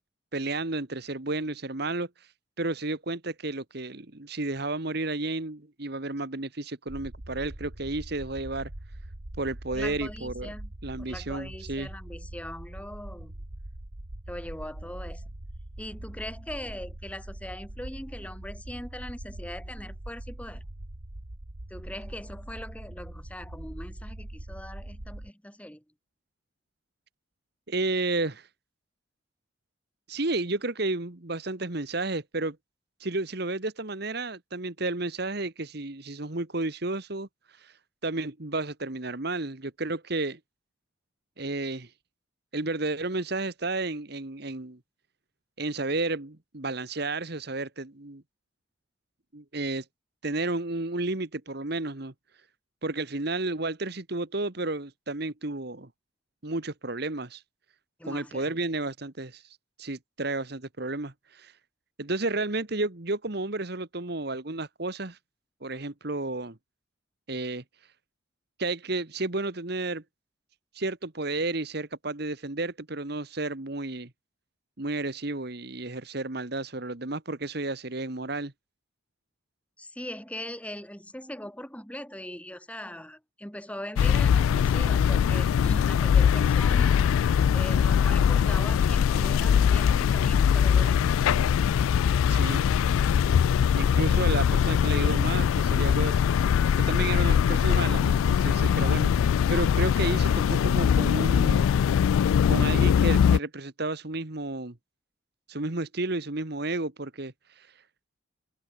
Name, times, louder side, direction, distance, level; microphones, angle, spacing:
voice 1, 0.3-2.1 2.6-8.7 9.4-10.5 10.8-11.9 27.7-28.5 30.1-32.6 33.0-37.3 37.6-37.7 38.0-40.4 41.4-41.9 42.5-44.8 45.6-48.2 49.3-49.8 50.2-52.1 52.8-55.9 56.4-57.4 58.0-61.5 62.0-65.2 65.6-66.6 67.3-67.6 68.6-70.0 70.7-74.1 74.8-78.5 92.3-92.6 93.1-93.2 93.7-96.3 96.8-101.7 102.5-104.7 105.5-107.7, right 2 dB, 50° right, 1.5 m, -32 dB
sound 1, 6.9-25.3, right 1 dB, 80° right, 2.1 m, -42 dB
voice 2, 9.7-10.7 11.0-13.3 14.3-15.3 15.8-20.7 21.7-25.8 58.0-58.5 79.8-87.1 87.5-91.0, left 1 dB, 5° left, 5.3 m, -40 dB
sound 2, 84.0-103.4, left 8 dB, 90° left, 0.3 m, -22 dB
head